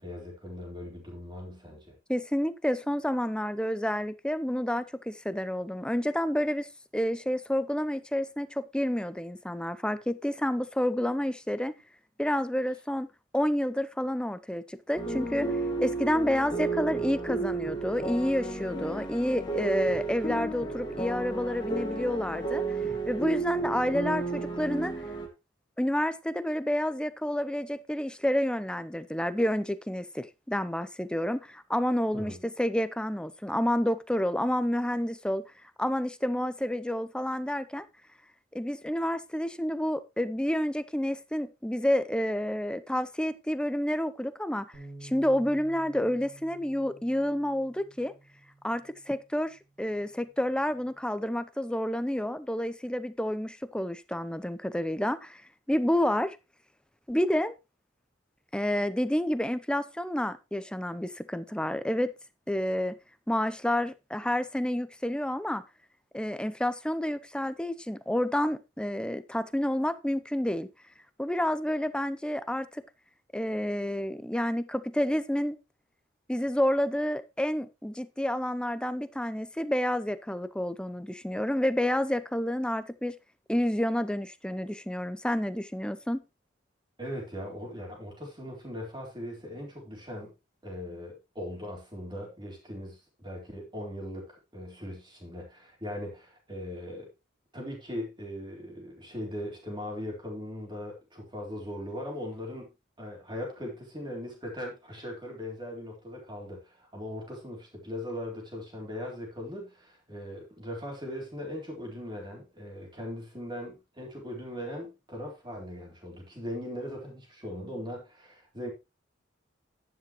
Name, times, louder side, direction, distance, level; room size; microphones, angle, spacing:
voice 1, 0.0-2.0 32.1-32.5 87.0-90.3 90.6-97.1 97.5-102.7 103.0-118.7, left 1 dB, 20° right, 3.8 m, -39 dB
voice 2, 2.1-6.7 6.9-11.7 12.2-13.1 13.3-15.6 15.8-22.6 23.1-24.9 25.8-35.4 35.8-37.9 38.5-44.7 45.0-48.1 48.6-55.4 55.7-56.4 57.1-57.5 58.5-62.1 62.5-62.9 63.3-65.6 66.1-70.7 71.2-72.8 73.3-75.6 76.3-83.2 83.5-86.2, equal, 5° left, 0.6 m, -29 dB
sound 1, 15.0-25.3, right 3 dB, 20° left, 2.3 m, -32 dB
Bass guitar, 44.7-51.0, right 2 dB, 40° right, 4.7 m, -51 dB
11.0 x 10.0 x 3.0 m
head